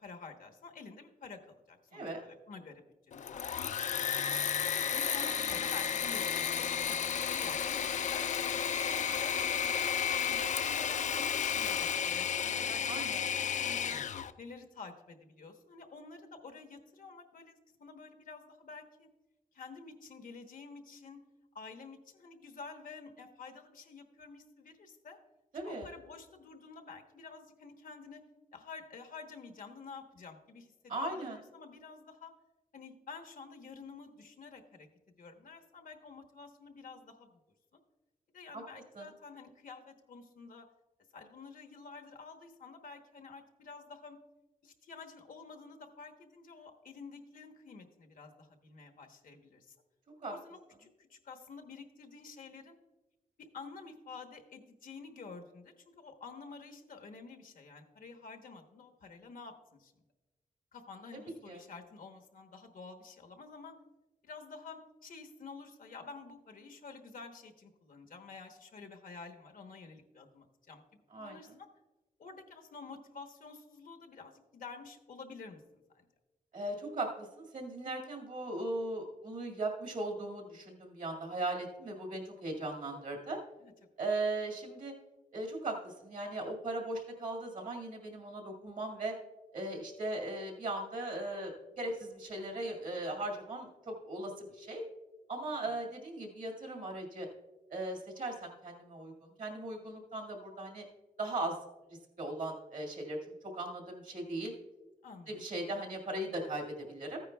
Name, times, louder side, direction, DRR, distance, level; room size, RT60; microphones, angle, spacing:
voice 1, 0.0-4.0 4.7-8.2 8.5-14.0 14.4-19.1 19.5-21.2 21.5-25.2 25.6-28.2 28.5-32.3 32.7-34.9 35.2-37.3 38.3-40.6 41.1-44.2 44.6-49.7 50.3-52.8 53.4-59.5 59.8-59.9 60.7-63.7 64.2-71.7 72.2-75.6 75.9-76.1 83.6-83.7 95.6-95.7 105.0-105.4 105.7-105.8, left 4 dB, 75° left, 5 dB, 1.0 m, -50 dB
voice 2, 1.9-2.2 12.9-13.2 25.5-25.9 30.9-31.4 38.5-38.6 38.9-39.1 50.2-50.3 61.4-61.6 71.1-71.4 76.5-83.4 84.0-84.9 85.3-89.1 89.5-94.8 95.3-97.3 97.7-100.8 101.2-101.6 102.2-103.2 103.5-104.5 105.3-107.2, right 2 dB, 65° right, 1 dB, 2.0 m, -38 dB
Engine / Mechanisms, 3.1-14.3, left 8 dB, 60° left, 0.4 m, -32 dB
14.0 x 9.6 x 2.3 m, 1.1 s
wide cardioid pair, 130°, 14 cm